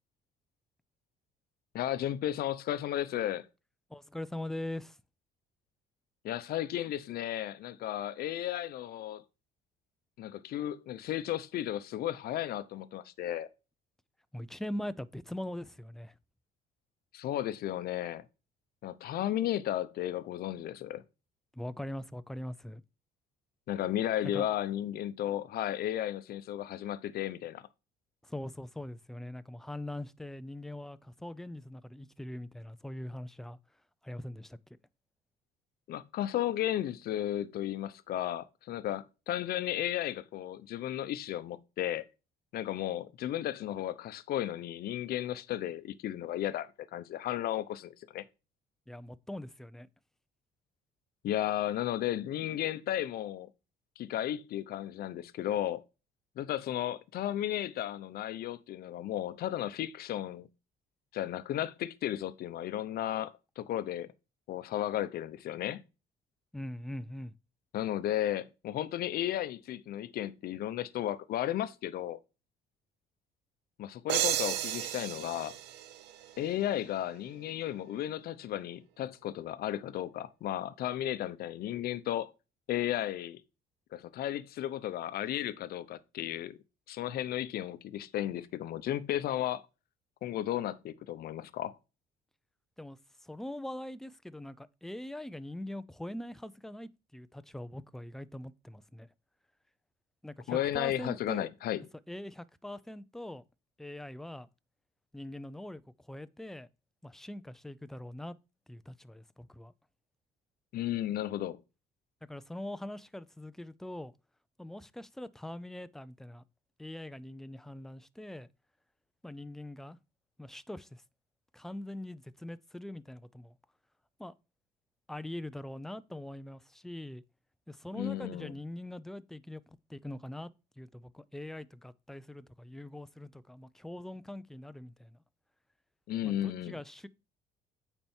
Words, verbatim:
いやー、淳平さんお疲れ様です。お疲れ様です。いや、最近ですね、なんか エーアイ の、なんか急、なんか成長スピードがすごい速いなと思ってまして。もう一年前とは別物ですよね。そうですよね。なんかターミネーターって映画ご存知です？わかります、わかります。なんか未来なんか、では人間と、はい、エーアイ の戦争が始まってて、みたいな。そうそうそうですよね。なんかもう氾濫して人間は仮想現実の中で生きてるみたいな、そういう話はありませんでしたっけ？まあ、仮想現実と言いますか、そのなんか単純に エーアイ がこう自分の意思を持って、なんかもう自分たちの方が賢いのに人間の下で生きるのが嫌だみたいな感じで反乱を起こすんですよね。いや、もっともですよね。いやー、なので人間対もう機械っていう感じなんですけど、ただそのターミネーターの内容っていうのがもうただのフィクションじゃなくなってきてるぞっていうのはいろんなところでこう騒がれてるんですよね。うんうんなので、もう本当に エーアイ についての意見っていろんな人は割れますけど、まあ、そこで今回お聞きしたいのが、エーアイ が人間よりも上の立場に立つことがあるかどうか。まあ、ターミネーターみたいに人間と エーアイ がその対立することがあり得るかどうかっていう、その辺の意見をお聞きしたいんですけども、順平さんは今後どうなっていくと思いますか？でも、その話題ですけど、なんか エーアイ が人間を超えないはずがないっていう立場を僕は意外と持ってますね。なんか超えないはずがない。はい。ひゃくパーセント、そう、エーひゃくパーセント エーアイ は人間の能力を超えて、まあ、進化していくだろうなっていう立場です、僕は。うん、なるほど。だからその話から続けると、まあもしかしたらターミネーターみたいな エーアイ が人間に反乱して、まあ、人間が、まあ、種として完全に絶滅するみたいなことも、まあ、あり得るだろうなと思いますし、でそうの中でじゃあん、人間がどうやって生き残っていくのかなっていうと、僕は エーアイ と合体するとか融合するとか、まあ、共存関係になるみたいな、うん、まあ、どっうん、ちが主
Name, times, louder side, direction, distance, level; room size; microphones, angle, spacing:
voice 1, 1.7-3.5 6.2-9.2 10.2-13.5 17.1-18.2 18.8-21.0 23.7-27.7 35.9-42.0 42.5-48.2 51.2-53.5 54.0-55.8 56.4-60.5 61.1-64.1 64.5-65.8 67.7-72.2 73.8-75.6 76.4-82.3 82.7-83.4 83.9-86.6 86.9-89.6 90.2-91.7 100.5-101.8 110.7-111.6 127.9-128.5 136.1-136.8, left 12 dB, 65° left, 0.8 m, -34 dB
voice 2, 3.9-5.0 14.3-16.2 21.5-22.8 24.3-24.5 28.2-33.6 34.0-34.8 48.9-49.9 66.5-67.3 92.8-99.1 100.2-101.5 102.1-103.4 103.8-104.5 105.1-106.7 107.0-108.4 108.7-109.7 112.3-114.1 114.6-116.4 116.8-118.5 119.2-120.0 120.4-121.0 121.5-123.6 124.2-124.3 125.1-127.2 127.7-130.5 130.8-135.2 136.2-137.1, left 1 dB, ahead, 0.5 m, -42 dB
sound 1, 74.1-76.8, right 12 dB, 90° right, 0.6 m, -33 dB
8.8 x 4.5 x 4.4 m
cardioid pair, 110°, 17 cm